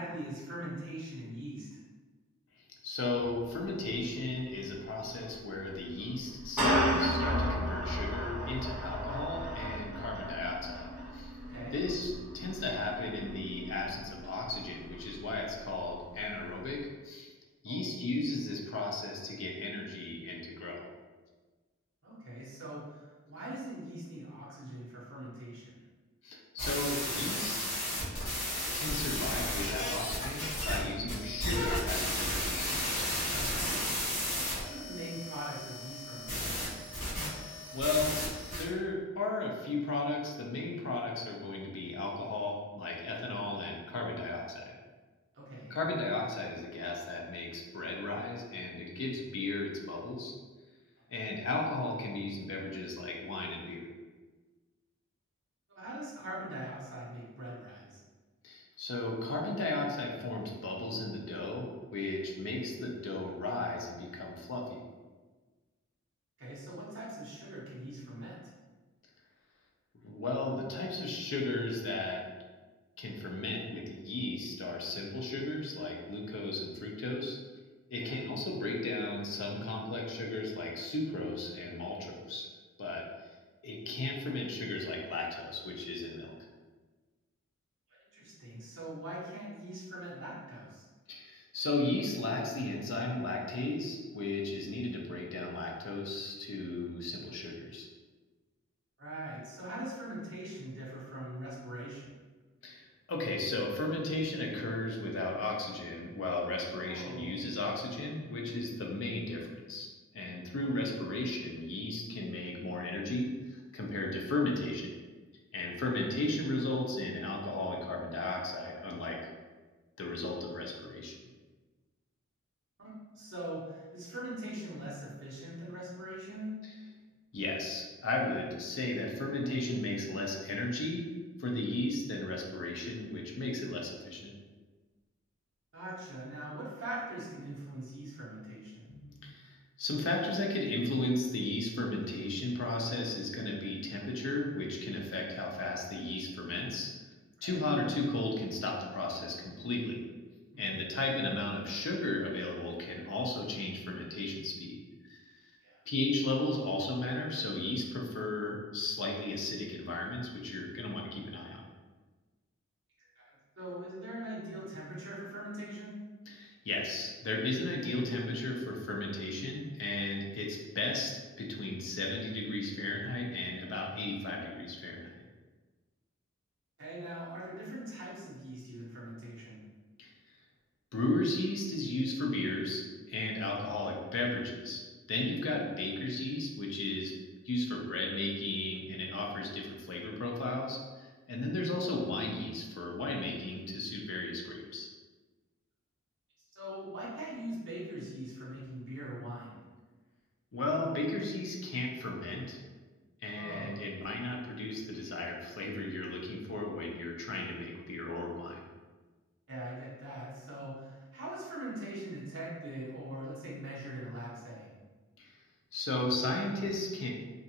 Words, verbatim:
Exactly is fermentation in yeast? So, fermentation is a process where the yeast cells start to convert sugar into alcohol and carbon dioxide. Okay. This tends to happen in the absence of oxygen, which is why it's called anaerobic. Yeast Oh, uses this process to get energy and to grow. okay. So why doesn't yeast need oxygen for fermentation? So, yeast can survive without oxygen by using sugar as its energy source. What are the main products of yeast fermentation? Well, there are a few products. The main products are going to be alcohol, like ethanol and carbon dioxide. Okay. Carbon dioxide is a gas that makes bread rise and it gives beer its bubbles. And alcohol can be used in beverages like wine and beer. So how does carbon dioxide make bread rise? So, carbon dioxide forms bubbles in the dough, which makes the dough rise and become fluffy. Okay. So what types of sugar can yeast ferment? Well, the types of sugars that can ferment with yeast are simple sugars like glucose and fructose. It can Yeah. also break down some complex sugars like sucrose and maltose, but it can't ferment sugars like lactose, which is in milk. Interesting. So why can't yeast ferment lactose? So, yeast lacks the enzyme lactase, which is needed to break down lactose to simple sugars. Right. So how does fermentation differ from respiration? Okay, so fermentation occurs without oxygen, while respiration Oh, uses oxygen, which is the main difference. And through respiration, yeast can make more energy compared to fermentation. And fermentation results in alcohol and carbon dioxide, unlike the result of respiration. huh. So is fermentation less efficient than respiration? Yes, I would say that fermentation makes less energy for the yeast than respiration, which makes it less efficient. Gotcha. Now, what factors can influence yeast fermentation? Some factors that could influence the yeast fermentation process is going to be temperature, which can affect how fast the yeast ferments. Too hot or too cold can stop the process completely. And the type and amount of sugar available can also change fermentation speed. Yeah. pH levels also matter, so yeast prefer slightly acidic environments, which you're going to want to keep an eye on. So, is there an ideal temperature for fermentation? Yes, there is an ideal temperature for fermentation, and it's best between seventy degrees Fahrenheit and about eighty-five degrees Fahrenheit. Okay, now, are there different types of yeast used in fermentation? Brewer's yeast is used for beers and alcoholic beverages. Then you've got baker's yeast, which is used for bread making and it offers different flavor profiles. And then there's also wine yeast for winemaking to suit various grapes. So, why can't you use baker's yeast for making beer or wine? Well, baker's yeast can't ferment and Oh, it might not produce the desired flavor you're looking for when you're trying to make beer or wine. yeah, I get that. So, how is fermentation detected or, let's say, measured in a lab setting? So scientists can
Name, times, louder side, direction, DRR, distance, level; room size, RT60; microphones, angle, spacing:
voice 1, 0.0-1.8 11.5-11.7 17.7-17.9 22.0-25.7 33.6-33.9 34.6-36.7 43.3-43.4 45.3-45.8 55.7-58.0 66.4-68.5 77.9-78.2 88.1-90.9 99.0-102.2 106.9-107.5 108.3-108.4 110.5-110.9 122.8-126.6 135.7-138.9 147.4-147.6 150.5-150.8 155.6-155.8 163.6-166.0 176.8-179.6 196.6-199.6 203.3-203.8 209.5-214.8, right 1 dB, 60° right, -7 dB, 0.9 m, -42 dB
voice 2, 2.8-11.3 11.7-17.3 17.6-20.9 26.2-27.6 28.7-33.1 37.7-38.2 38.6-44.7 45.7-50.3 51.1-53.9 58.4-64.8 70.0-72.2 73.0-77.4 77.9-82.5 82.8-83.0 83.6-86.3 91.1-97.9 102.6-109.9 110.1-115.0 115.5-119.2 120.0-121.1 127.3-131.1 131.4-134.3 138.9-146.9 147.4-150.0 150.6-154.8 155.1-155.2 155.9-161.6 166.3-171.1 171.4-175.2 180.0-180.1 180.9-184.8 185.1-187.1 187.4-194.9 200.5-202.6 203.2-208.6 215.2-215.3 215.7-217.1, left 2 dB, 65° left, 0 dB, 0.5 m, -35 dB
sound 1, 3.2-3.3 3.6-3.7 5.1-5.2 6.2-15.3, equal, 5° right, 0.8 m, -34 dB
sound 2, 26.6-38.6, equal, 35° left, 1.0 m, -34 dB
2.4 x 2.4 x 2.7 m, 1.3 s
head